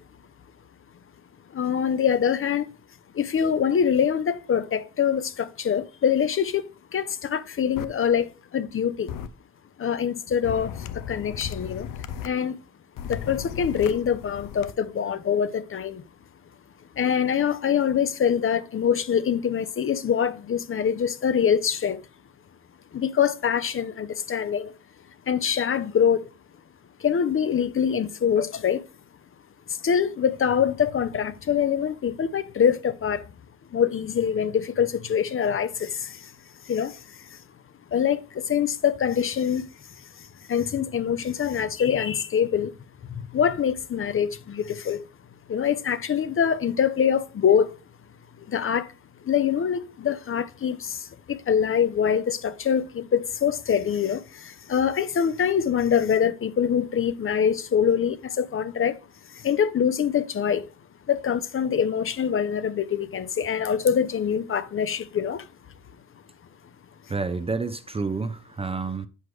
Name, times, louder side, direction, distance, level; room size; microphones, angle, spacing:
voice 1, 1.5-2.7 3.2-6.6 6.9-9.1 9.8-10.7 11.1-11.9 12.2-12.5 13.1-16.0 17.0-22.0 22.9-24.7 25.3-26.2 27.0-28.8 29.8-33.2 33.7-35.9 36.7-36.9 37.9-38.2 38.5-39.6 40.5-42.7 43.3-45.0 45.5-47.7 48.5-48.9 49.3-51.0 51.3-54.2 54.7-58.9 59.4-60.6 61.1-65.4, left 8 dB, 40° left, 0.6 m, -24 dB
sound 1, 7.8-7.9 9.1-9.3 10.4-12.3 13.0-14.7, left 8 dB, 80° left, 0.6 m, -35 dB
voice 2, 67.1-69.1, right 4 dB, 20° right, 0.4 m, -29 dB
7.8 x 4.8 x 3.1 m
cardioid pair, 90°, 33 cm